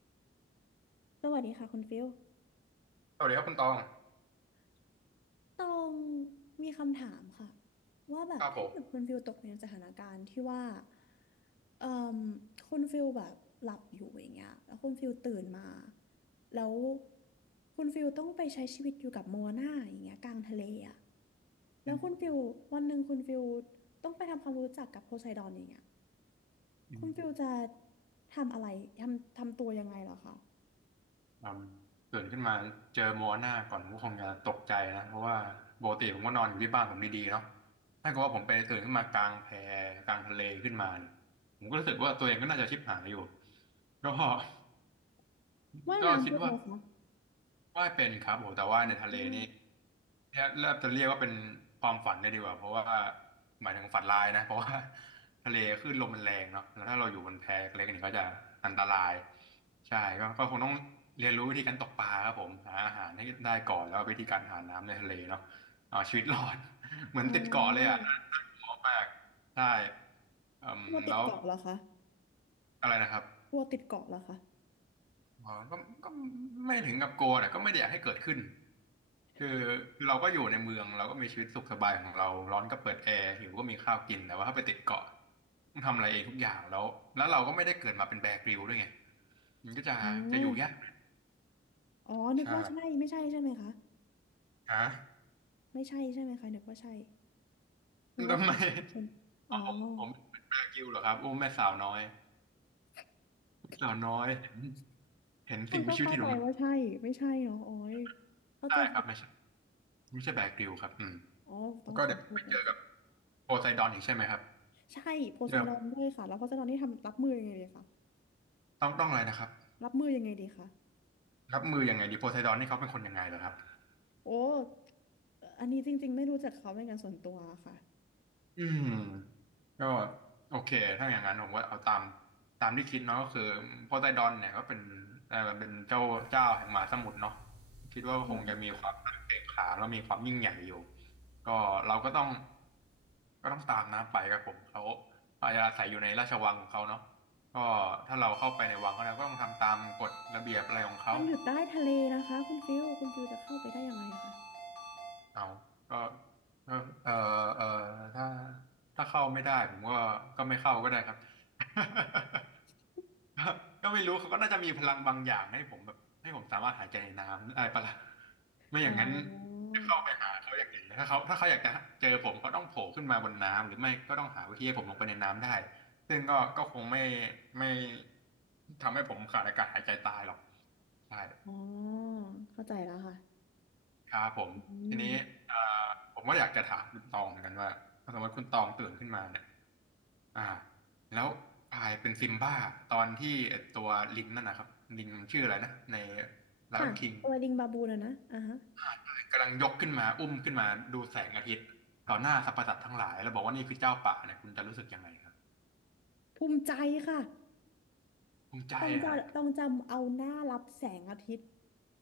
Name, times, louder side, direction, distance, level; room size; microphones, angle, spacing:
voice 1, 1.2-2.2 5.6-7.5 8.1-8.4 8.7-10.8 11.8-13.4 13.6-15.9 16.5-17.0 17.8-21.0 21.9-23.7 24.0-25.8 27.0-27.7 28.3-30.4 45.9-46.8 48.8-49.5 67.2-68.1 70.9-71.8 73.5-74.4 90.0-90.6 92.1-93.8 95.7-97.1 98.2-98.6 98.9-99.1 99.5-100.1 103.0-103.1 105.7-108.1 108.6-108.9 111.5-112.0 112.3-112.6 114.9-117.9 119.8-120.7 124.3-124.7 125.4-127.8 138.2-138.5 151.1-154.4 168.8-169.9 181.4-183.2 184.7-185.2 196.7-197.0 197.2-198.6 206.4-207.3 208.8-211.4, left 4 dB, 55° left, 0.4 m, -37 dB
voice 2, 3.2-3.9 8.4-8.7 21.9-22.0 26.9-27.1 31.4-31.7 32.1-37.5 38.0-41.1 41.6-43.3 44.0-44.6 45.7-46.5 47.7-49.5 50.3-53.2 53.6-59.5 59.9-60.8 61.2-69.1 69.6-69.9 70.6-71.3 72.8-73.3 75.4-78.5 79.4-85.1 85.7-88.9 89.6-90.7 92.5-92.7 94.7-95.0 98.2-98.8 99.5-100.1 100.5-102.1 103.8-104.8 105.5-106.3 108.7-109.2 110.1-111.2 112.0-112.8 113.5-114.4 115.5-115.7 118.8-119.6 121.5-123.8 128.6-129.2 129.8-130.1 130.5-132.1 132.6-137.4 137.9-140.8 141.4-142.4 143.4-145.0 145.4-147.0 147.5-151.2 155.3-155.6 155.9-156.2 156.7-158.6 159.0-161.3 161.8-162.5 163.4-165.9 166.2-168.3 168.7-169.2 169.7-175.8 176.1-178.0 178.8-180.4 181.1-181.3 184.1-184.6 184.9-187.8 188.1-189.4 190.3-190.6 191.1-191.4 191.7-196.3 196.7-197.2 198.8-201.6 202.1-205.3 208.5-209.2, right 5 dB, 25° right, 0.4 m, -34 dB
sound 1, 136.1-143.2, equal, 65° right, 2.1 m, -58 dB
Ringtone, 148.3-155.2, right 2 dB, ahead, 4.8 m, -46 dB
13.0 x 5.5 x 9.2 m
head